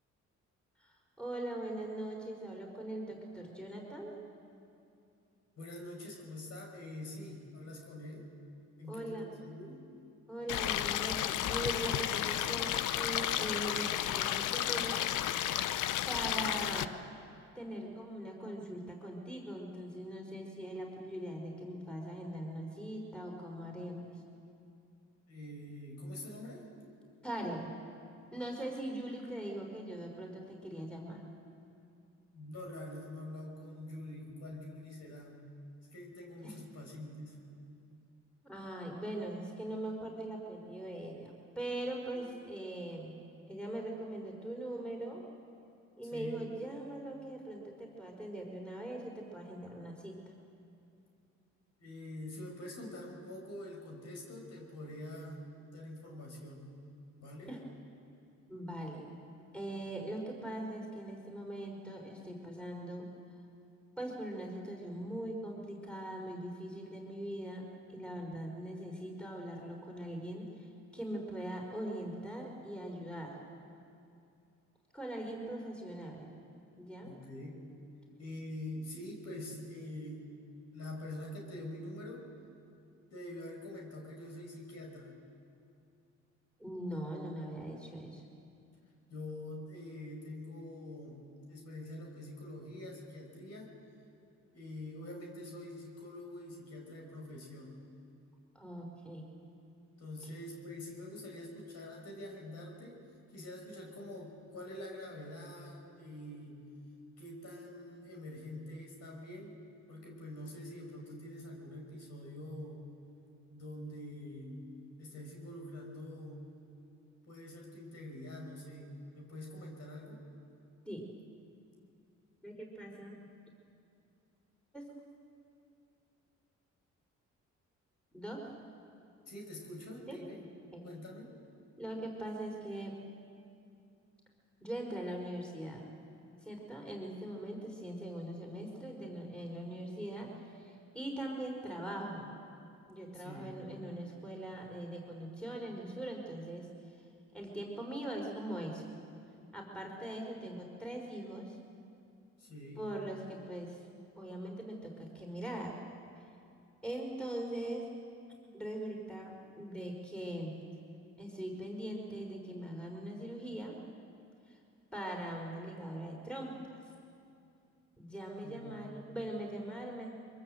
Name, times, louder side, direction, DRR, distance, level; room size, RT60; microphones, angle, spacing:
voice 1, 0.8-4.1 8.9-9.3 10.3-15.1 16.1-16.9 17.5-24.2 27.2-27.7 28.3-31.2 36.4-36.5 38.4-43.2 43.5-45.2 46.0-50.1 57.5-57.6 58.5-59.1 59.5-63.1 64.0-70.5 70.9-73.3 74.9-76.3 76.8-77.1 86.6-88.2 98.5-99.3 120.9-121.0 122.4-123.2 124.7-124.9 128.1-128.4 130.1-130.4 130.7-130.9 131.8-132.9 134.6-135.8 136.4-142.3 142.9-146.7 147.3-148.9 149.5-151.6 152.8-153.8 154.1-155.8 156.8-157.9 158.5-160.6 161.2-163.8 164.5-164.6 164.9-166.8 168.0-170.1, right 1 dB, 5° left, 0 dB, 4.9 m, -41 dB
voice 2, 5.6-8.3 8.8-9.8 16.2-16.5 25.3-26.7 32.3-35.4 35.9-37.4 42.1-42.3 46.1-46.5 51.8-56.7 57.2-57.5 77.0-77.6 78.2-80.3 80.7-82.2 83.1-85.2 89.1-91.2 91.5-93.7 94.5-97.8 100.0-103.0 103.3-106.6 107.2-109.6 109.9-112.8 113.5-114.7 115.0-116.5 117.3-120.2 129.3-130.4 130.8-131.4 143.1-143.6 152.4-152.8 168.4-168.8, left 1 dB, 55° left, 0 dB, 5.6 m, -45 dB
Stream, 10.5-16.8, left 12 dB, 85° left, 0.8 m, -33 dB
23.5 x 23.5 x 8.0 m, 2.5 s
cardioid pair, 90°, 30 cm